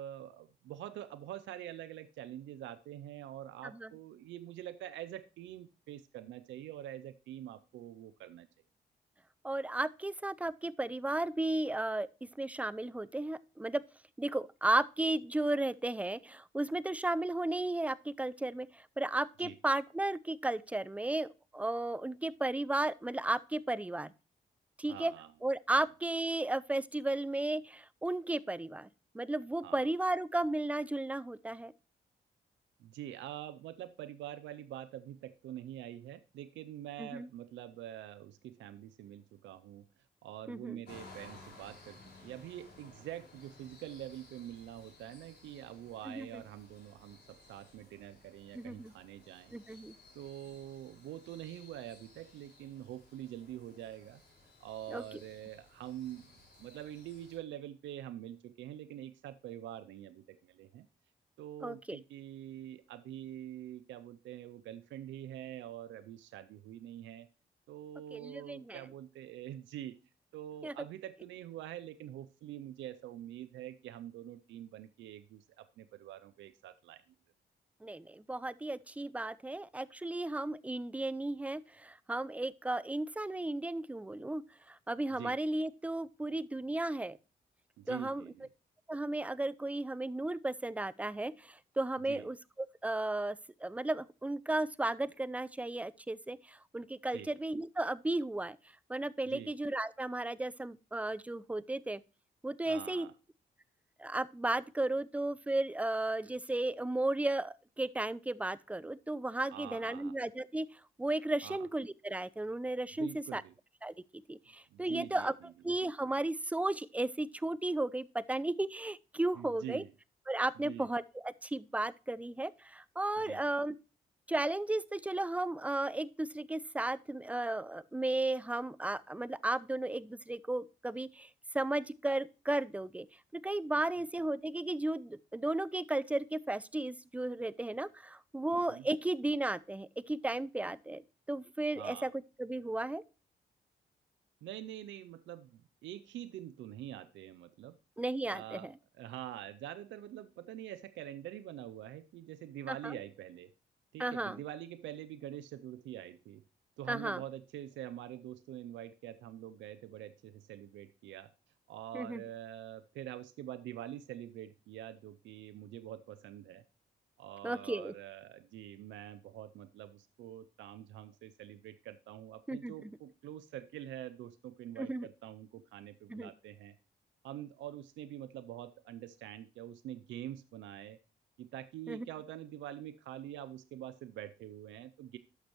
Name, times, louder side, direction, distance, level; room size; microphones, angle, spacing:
voice 1, 0.0-8.5 19.4-19.6 24.9-25.3 25.7-25.9 29.6-29.8 32.8-39.8 40.2-49.5 50.1-54.2 54.6-56.3 56.6-60.9 61.4-67.3 67.7-70.0 70.3-77.0 85.1-85.4 87.8-88.5 92.1-92.3 97.1-97.3 99.3-99.5 102.7-103.1 109.5-110.2 111.4-111.7 113.0-113.5 114.7-115.5 119.4-119.9 120.6-120.9 123.2-123.4 138.5-138.9 141.8-142.1 144.4-147.8 148.3-148.7 149.0-153.5 153.9-156.4 156.8-161.3 161.7-166.6 167.2-176.8 177.2-181.0 181.4-185.2, right 12 dB, 85° right, 0.4 m, -45 dB
voice 2, 9.4-12.1 12.4-13.8 14.2-24.1 24.8-25.1 25.4-28.9 29.1-31.7 37.0-37.3 40.5-40.8 46.1-46.4 48.5-48.9 49.5-50.0 54.9-55.0 61.6-62.0 68.1-68.8 70.6-70.7 77.8-84.4 84.7-87.2 87.9-88.2 88.9-98.6 98.9-102.0 102.4-103.1 104.0-110.7 111.0-113.4 113.8-115.3 115.6-119.8 120.3-123.8 124.3-131.3 131.5-133.1 133.3-141.0 141.3-142.1 142.4-143.0 148.0-148.7 152.7-152.9 154.0-154.4 156.9-157.2 161.9-162.2 167.4-167.9 172.5-172.9 174.8-175.1 176.1-176.3 181.9-182.1, right 2 dB, 5° right, 0.4 m, -34 dB
Japan Yukinoura Bamboo Forest and Road, 40.8-57.4, left 2 dB, 60° left, 4.1 m, -58 dB
11.5 x 6.5 x 3.0 m
supercardioid pair, 60°, 19 cm